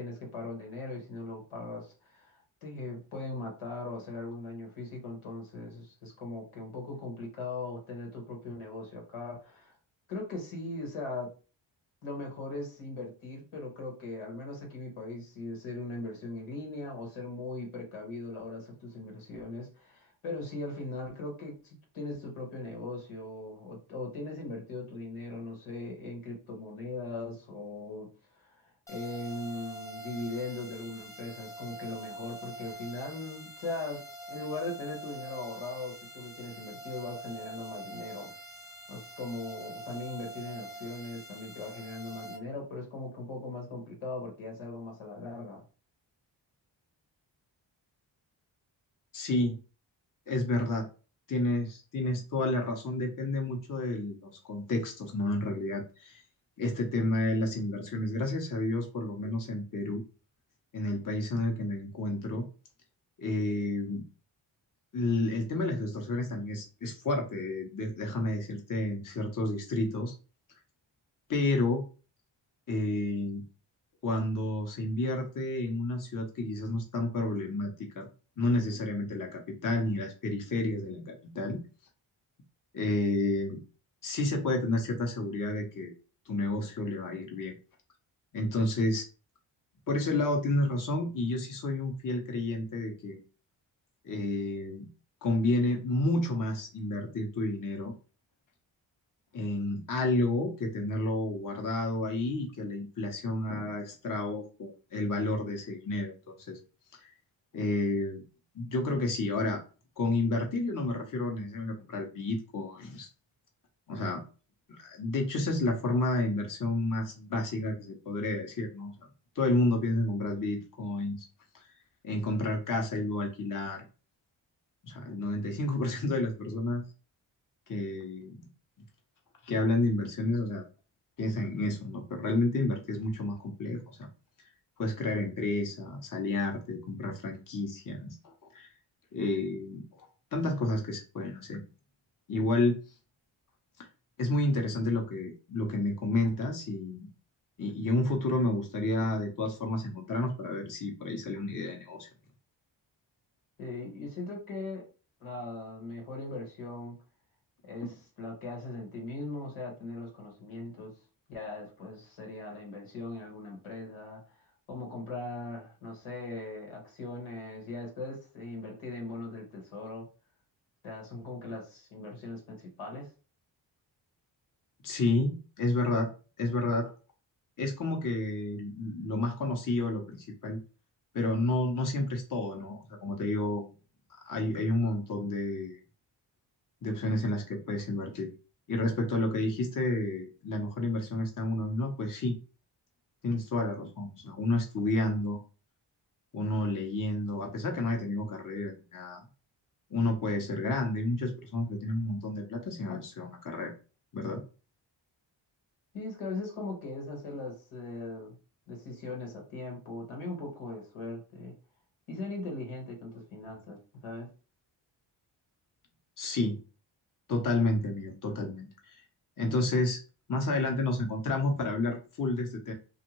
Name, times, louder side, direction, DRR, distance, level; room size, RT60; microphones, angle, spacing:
voice 1, 0.0-9.7 10.1-11.3 12.0-38.3 38.9-45.6 153.6-154.8 155.2-157.0 157.7-160.9 161.3-170.1 170.8-173.1 205.9-208.4 208.7-211.5 212.1-214.3, left 2 dB, 85° left, 1 dB, 1.3 m, -39 dB
sound 1, 28.9-42.4, right 1 dB, 5° left, 0.7 m, -45 dB
voice 2, 49.1-49.6 50.3-50.9 51.3-56.2 56.6-60.0 60.7-62.5 63.2-64.0 64.9-70.1 71.3-71.9 72.7-73.4 74.0-78.1 78.4-81.6 82.7-83.6 84.0-85.9 86.3-87.5 88.3-89.0 89.9-93.2 94.0-94.9 95.2-97.9 99.3-106.6 107.0-107.1 107.5-108.2 108.5-109.6 110.0-113.1 113.9-114.2 114.7-118.9 119.3-121.2 121.5-121.6 122.0-123.8 124.8-126.8 127.7-128.5 129.4-130.6 131.2-134.1 134.8-138.7 139.1-141.6 142.3-142.8 143.8-143.9 144.2-147.1 147.6-152.1 157.8-157.9 174.8-176.1 176.4-176.9 177.6-180.6 181.1-183.7 184.2-185.8 186.8-188.3 188.7-192.4 193.2-195.4 196.3-199.2 199.9-203.7 204.1-204.4 216.2-216.6 217.3-219.0 219.4-220.0 220.3-222.7, left 2 dB, 40° left, 1 dB, 0.9 m, -30 dB
2.6 x 2.5 x 3.0 m, 0.35 s
cardioid pair, 50°, 48 cm